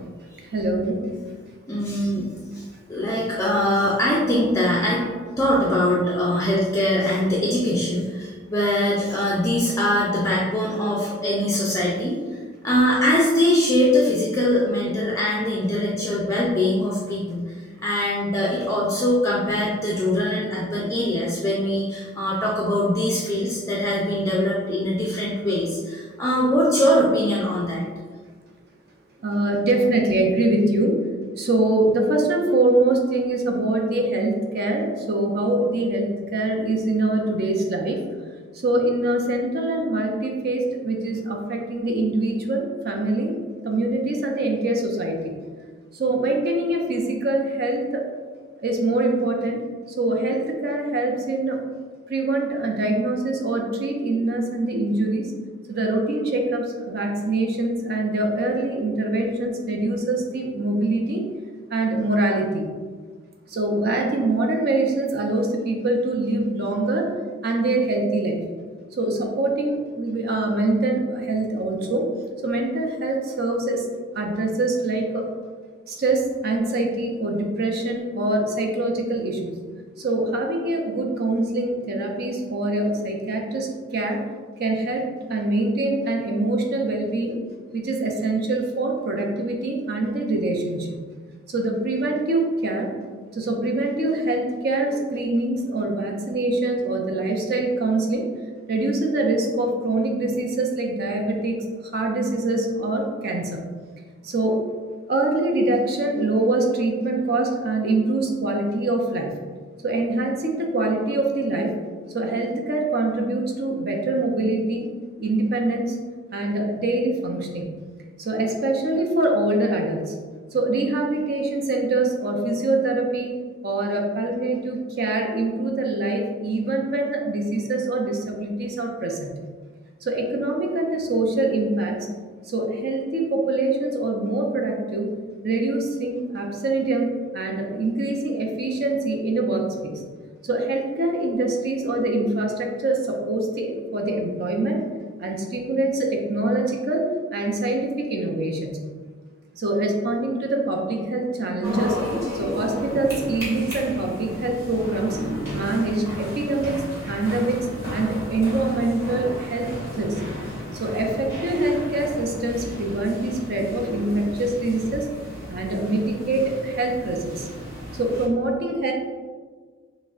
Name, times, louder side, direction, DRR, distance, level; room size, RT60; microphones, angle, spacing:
voice 1, 0.4-1.0 29.2-31.0 31.4-38.0 38.6-43.4 43.6-45.3 45.9-48.0 48.6-49.6 50.0-51.6 52.1-55.3 55.7-61.3 61.7-62.7 63.5-67.1 67.4-68.4 68.9-72.1 72.4-73.8 74.1-75.2 75.9-79.5 80.0-84.2 84.6-85.0 85.3-87.4 87.7-90.9 91.5-92.9 93.3-98.3 98.7-101.6 101.9-103.6 104.2-104.6 105.1-109.3 109.8-111.7 112.1-114.9 115.2-115.9 116.3-117.7 118.2-120.1 120.5-123.3 123.6-129.3 130.0-132.0 132.5-135.1 135.4-140.0 140.4-144.8 145.2-147.0 147.3-148.8 149.6-152.0 152.3-155.2 155.5-156.8 157.1-159.7 159.9-160.2 160.7-165.1 165.5-167.5 167.9-168.9, right 2 dB, 50° right, 1 dB, 0.6 m, -24 dB
voice 2, 1.7-2.3 2.5-12.4 12.6-27.8, left 1 dB, 15° left, -5 dB, 0.4 m, -22 dB
sound 1, 151.6-168.3, equal, 15° right, 1.1 m, -33 dB
6.0 x 2.1 x 2.4 m, 1.5 s
head